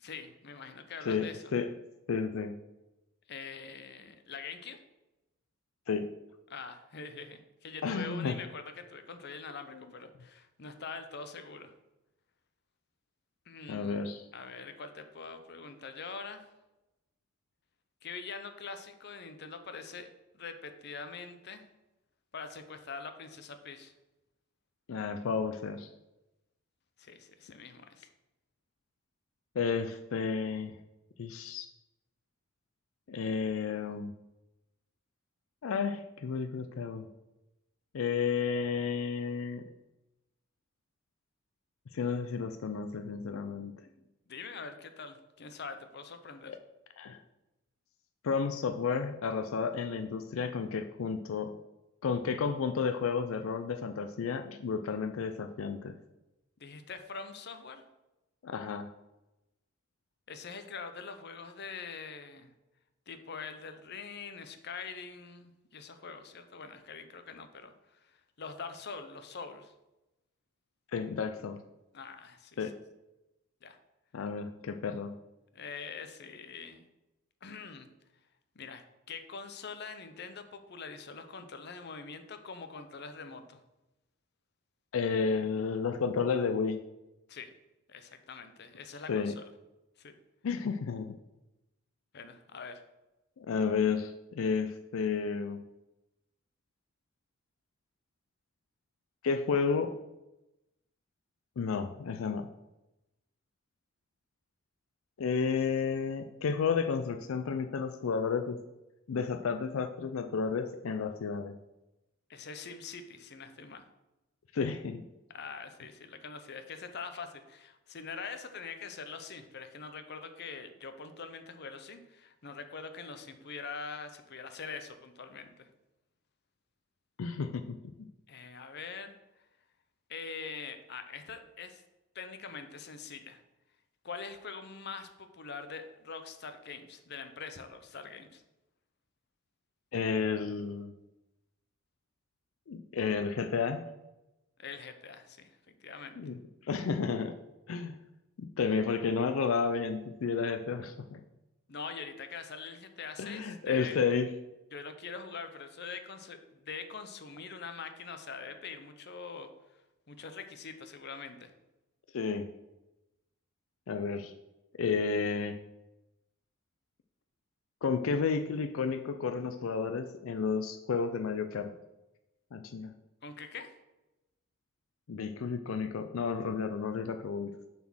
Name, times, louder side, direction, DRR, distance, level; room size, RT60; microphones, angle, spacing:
voice 1, 0.0-1.5 3.3-4.8 6.5-11.7 13.5-14.0 14.3-16.4 18.0-20.1 20.3-21.7 22.3-23.9 27.0-28.1 43.8-44.0 44.3-46.5 56.6-57.8 60.3-62.5 63.1-69.7 71.9-72.7 73.6-73.8 75.5-76.8 77.4-77.9 78.5-83.6 87.3-87.5 87.9-89.4 90.0-90.1 92.1-92.8 112.3-113.8 115.3-125.7 128.3-129.1 130.1-131.8 132.1-133.4 134.0-138.4 144.6-146.2 151.7-154.0 154.7-159.5 160.1-161.5 173.2-173.7, left 5 dB, 55° left, 9 dB, 0.7 m, -44 dB
voice 2, 1.1-1.7 2.1-2.5 5.9-6.1 7.8-8.3 13.7-14.2 24.9-25.9 29.6-30.7 31.2-31.7 33.1-34.1 35.6-37.1 37.9-39.6 41.9-43.7 46.5-46.6 47.0-47.2 48.2-51.5 52.0-56.0 58.4-58.9 70.9-71.6 72.6-72.7 74.1-75.1 84.9-86.8 89.1-89.3 90.4-91.2 93.5-95.6 99.2-99.9 101.6-102.5 105.2-108.6 109.1-111.5 114.5-115.0 127.2-127.6 139.9-140.9 142.7-143.8 146.2-146.4 146.6-147.3 147.7-147.9 148.4-151.2 153.2-154.3 162.1-162.5 163.9-164.3 164.8-165.6 167.8-171.7 172.5-172.9 175.1-177.5, left 5 dB, 85° left, 8 dB, 0.4 m, -32 dB
6.8 x 4.4 x 6.1 m, 0.97 s
head